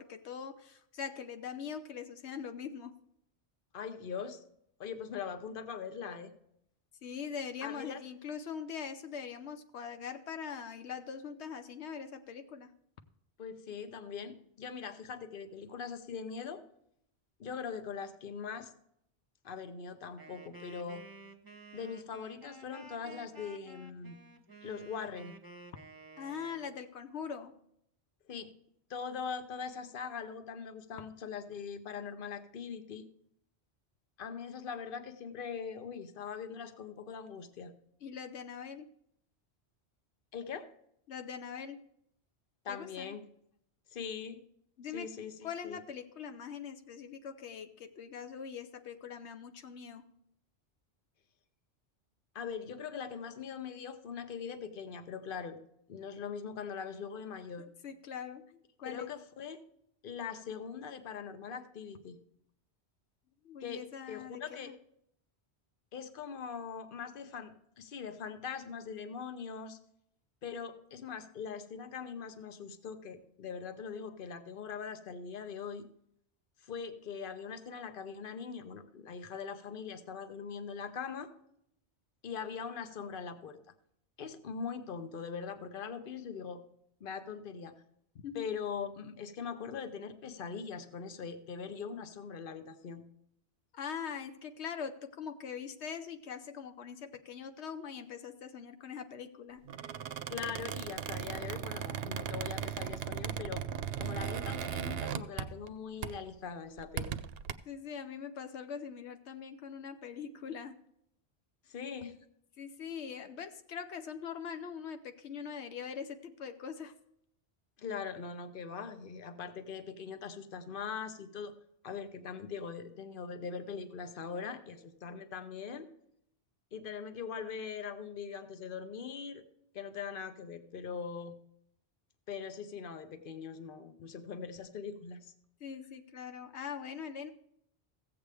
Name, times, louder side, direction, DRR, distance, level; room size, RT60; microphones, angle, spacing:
voice 1, 0.0-2.9 7.0-12.7 26.2-27.6 38.0-38.9 41.1-41.8 42.7-43.1 44.8-45.1 45.4-50.0 57.8-59.1 63.4-64.8 88.2-88.5 93.7-99.6 107.7-110.8 112.6-116.9 135.6-137.3, left 7 dB, 85° left, 8 dB, 1.0 m, -42 dB
voice 2, 3.7-4.4 4.8-6.3 7.6-8.0 13.4-16.6 17.4-18.7 19.4-21.0 21.7-24.2 24.6-25.4 28.3-28.5 28.9-33.0 34.2-37.7 40.3-40.7 42.6-43.2 43.9-44.4 44.9-45.8 52.3-55.6 55.9-57.6 58.8-59.6 60.0-62.2 63.6-64.7 65.9-69.8 70.4-75.8 76.6-81.3 82.2-83.6 84.2-86.6 87.0-87.7 88.3-93.0 100.3-103.6 104.0-107.2 111.7-112.2 117.8-121.5 121.8-125.9 126.7-129.4 129.7-131.3 132.3-135.3, left 6 dB, 55° left, 9 dB, 1.0 m, -41 dB
Wind instrument woodwind instrument, 20.2-26.8, right 3 dB, 20° right, 1.0 m, -53 dB
Squeak, 99.7-105.7 106.0-106.3 106.8-107.5, right 9 dB, 70° right, 0.8 m, -37 dB
15.5 x 7.9 x 3.4 m, 0.75 s
omnidirectional pair, 1.1 m